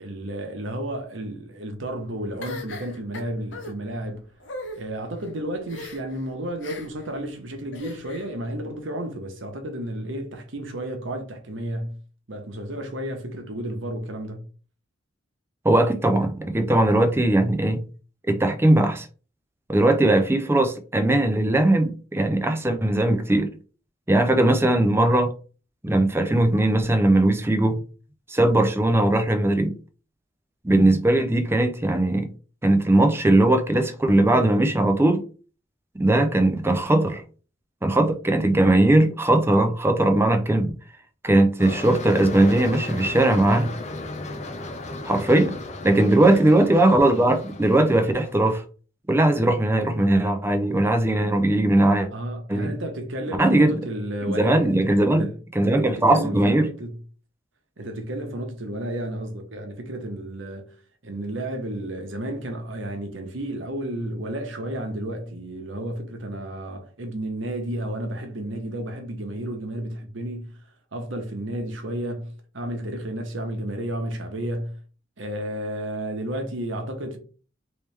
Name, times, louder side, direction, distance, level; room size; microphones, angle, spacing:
voice 1, 0.0-4.2 4.8-11.9 12.3-14.4 46.2-46.4 52.1-54.8 55.1-55.4 55.8-57.0 57.8-60.7 61.0-70.6 70.9-74.8 75.2-77.2, right 1 dB, 80° right, 1.0 m, -32 dB
sound 1, 2.4-3.7 4.4-4.8 5.7-6.2 6.6-7.1 7.7-8.3, left 2 dB, 70° left, 0.7 m, -37 dB
voice 2, 15.6-17.8 18.3-19.1 19.7-23.5 24.1-25.3 25.8-27.8 28.3-29.7 30.6-32.3 32.6-35.2 35.9-37.2 37.8-40.7 41.2-43.7 45.0-45.6 45.8-48.6 49.1-52.1 52.5-52.7 53.4-53.8 54.4-55.3 55.5-56.7, right 1 dB, 15° right, 0.5 m, -19 dB
sound 2, 41.6-48.6, left 2 dB, 35° left, 0.5 m, -36 dB
3.2 x 3.0 x 3.3 m
head